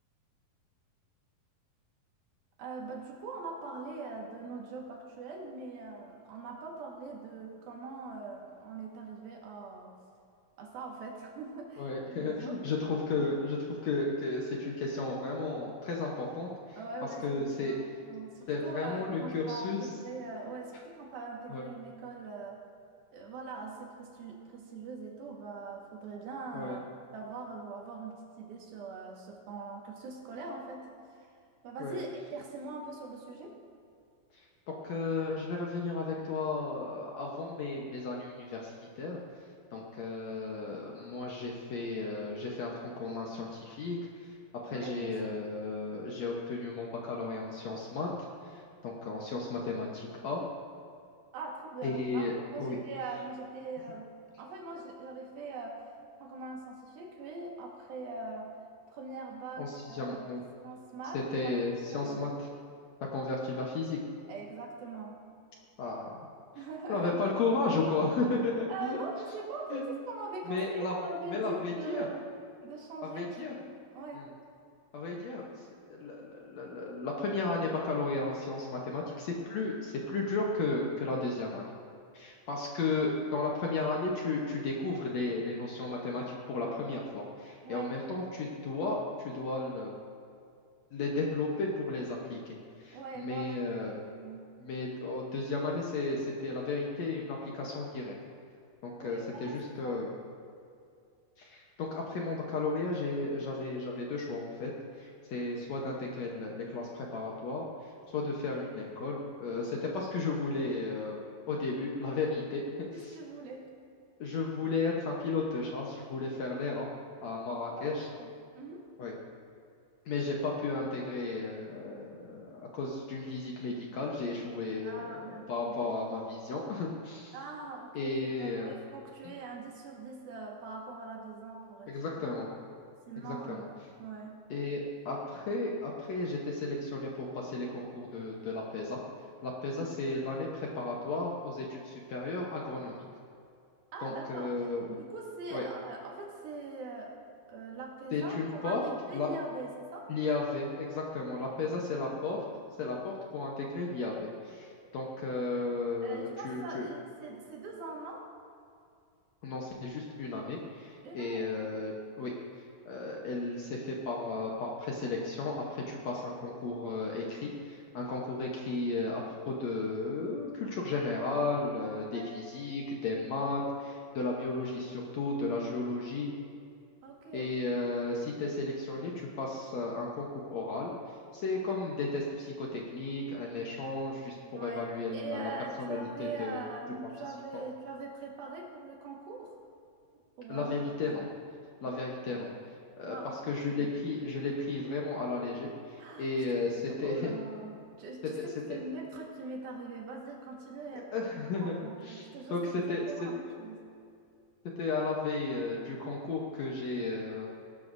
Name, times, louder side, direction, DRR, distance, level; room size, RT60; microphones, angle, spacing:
voice 1, 2.6-9.9 10.6-12.5 13.2-13.4 16.8-17.8 18.1-22.6 23.1-26.9 27.1-30.9 31.2-31.3 31.6-33.6 44.7-45.2 51.3-54.1 54.4-55.8 56.2-58.5 58.9-60.3 60.6-61.5 61.8-62.2 64.3-65.2 66.6-67.3 68.7-72.3 72.6-74.2 87.6-88.0 88.3-88.5 92.9-93.6 94.1-94.5 99.0-99.6 99.8-100.0 112.9-113.7 117.7-118.8 124.8-126.0 127.3-131.9 133.1-134.4 139.8-139.9 143.9-144.5 144.9-147.2 147.5-150.1 151.5-151.9 156.0-158.2 161.0-161.7 172.1-172.4 177.0-177.5 184.6-184.9 185.1-189.6 190.4-190.7 191.8-192.5 193.0-193.9 196.0-196.3 196.7-198.4 198.7-201.1 201.6-203.8, right 3 dB, 85° right, -1 dB, 3.4 m, -42 dB
voice 2, 11.8-16.8 17.2-17.8 18.5-19.9 21.5-21.7 26.5-26.8 31.8-32.0 34.7-38.7 39.0-39.2 39.7-44.3 44.6-48.1 48.5-50.4 51.8-52.3 52.6-52.8 59.6-60.4 61.1-62.5 63.1-64.0 65.8-66.2 66.9-69.0 69.7-69.8 70.5-71.0 71.3-72.1 73.0-73.6 74.1-74.3 74.9-75.4 75.9-81.7 82.1-90.0 90.9-94.0 94.6-98.2 98.8-100.1 101.4-107.6 108.1-111.2 111.5-112.9 114.2-116.9 117.2-118.1 119.0-119.1 120.1-125.2 125.5-127.4 127.9-128.7 131.9-132.5 133.2-133.6 134.5-139.0 139.4-143.0 144.0-144.9 145.5-145.7 148.1-148.8 149.1-149.3 150.1-152.4 152.8-156.9 159.4-162.3 162.9-176.3 177.3-180.9 181.3-185.5 185.8-186.6 187.5-187.6 190.5-191.2 191.8-192.5 193.0-193.2 193.5-197.3 198.4-198.8 200.9-201.8 202.0-203.3 204.8-207.5, left 3 dB, 65° left, -2 dB, 1.9 m, -34 dB
18.0 x 12.5 x 2.7 m, 2.4 s
omnidirectional pair, 4.2 m